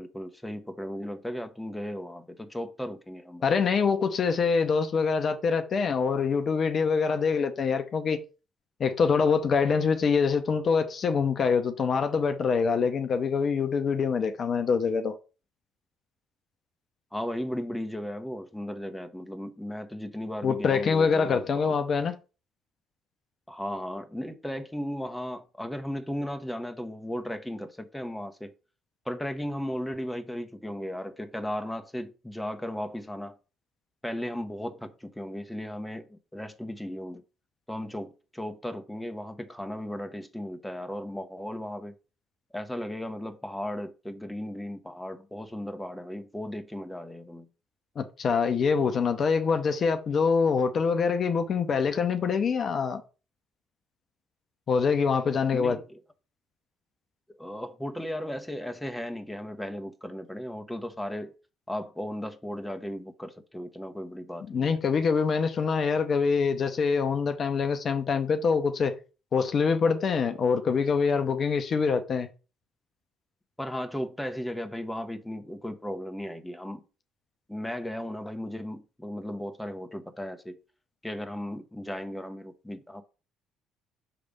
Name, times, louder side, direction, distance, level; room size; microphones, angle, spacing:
voice 1, 0.0-3.6 17.1-21.7 23.5-28.5 29.0-33.4 34.0-37.2 37.7-41.9 42.5-47.5 55.5-56.0 57.4-61.3 61.7-64.8 73.6-76.8 77.5-80.6 81.0-83.0, equal, 5° left, 0.9 m, -36 dB
voice 2, 3.4-8.2 8.8-15.2 20.4-22.1 48.0-53.0 54.7-55.8 64.4-69.0 69.3-72.3, left 5 dB, 45° left, 0.7 m, -25 dB
5.8 x 3.4 x 5.2 m
hypercardioid pair, 55°, 0 cm